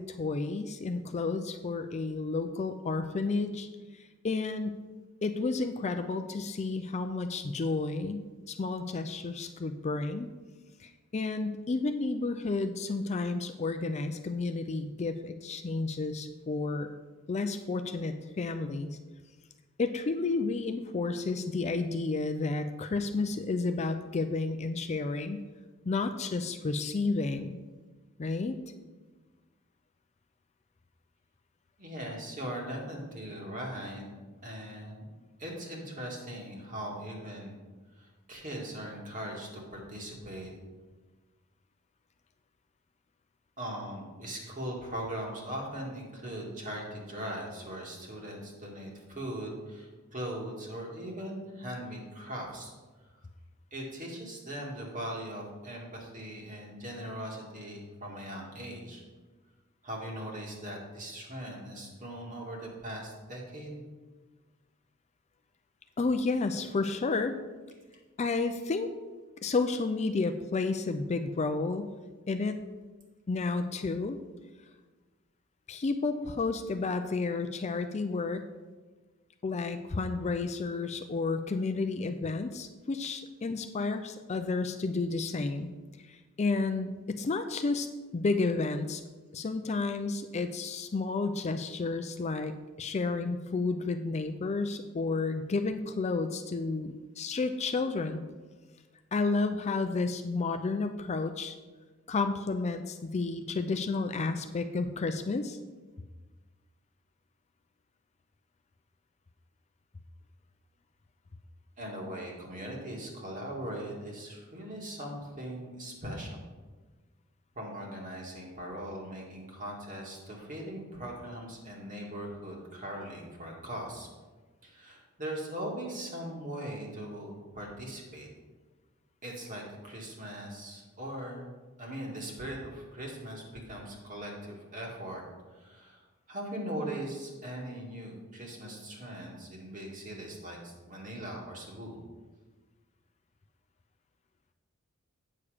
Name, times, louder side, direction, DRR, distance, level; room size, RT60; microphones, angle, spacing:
voice 1, 0.0-3.7 3.9-4.8 5.2-10.3 10.8-16.9 17.3-18.9 19.8-25.4 25.9-27.6 28.2-28.6 66.0-67.4 68.2-68.9 69.4-71.9 72.3-72.6 73.3-74.2 75.7-78.5 79.4-85.7 86.1-89.0 89.3-98.2 99.1-101.6 102.1-105.6, left 3 dB, 30° left, 8 dB, 0.4 m, -31 dB
voice 2, 31.8-34.0 34.4-35.1 35.4-37.5 38.0-40.5 43.6-52.7 53.7-59.0 59.8-63.8 111.8-116.4 117.6-124.1 124.6-128.3 129.2-131.5 131.8-135.2 135.5-142.0, right 1 dB, 40° right, -1 dB, 2.0 m, -40 dB
8.4 x 6.7 x 5.0 m, 1.3 s
head